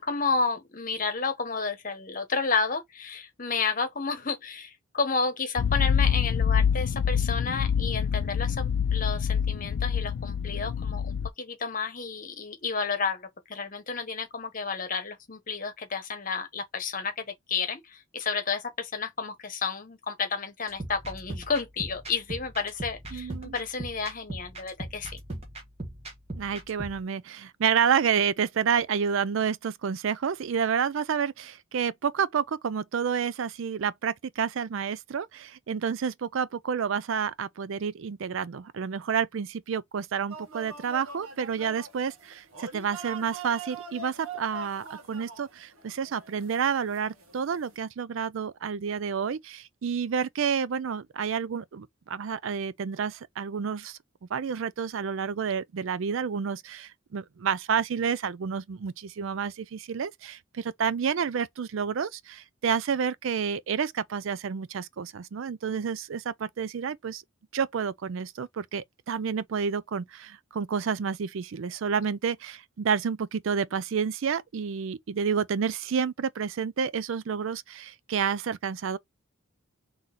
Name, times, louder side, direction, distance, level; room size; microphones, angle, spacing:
voice 1, 0.0-25.2, left 4 dB, 40° left, 1.0 m, -31 dB
sound 1, 5.6-11.3, left 7 dB, 80° left, 0.4 m, -26 dB
Drum loop., 20.7-27.0, right 1 dB, 30° right, 1.4 m, -40 dB
voice 2, 23.1-23.6 26.4-54.0 54.3-67.2 67.5-79.0, right 7 dB, 70° right, 0.4 m, -29 dB
sound 2, 40.3-47.8, right 4 dB, 90° right, 1.4 m, -44 dB
3.9 x 3.1 x 3.9 m
head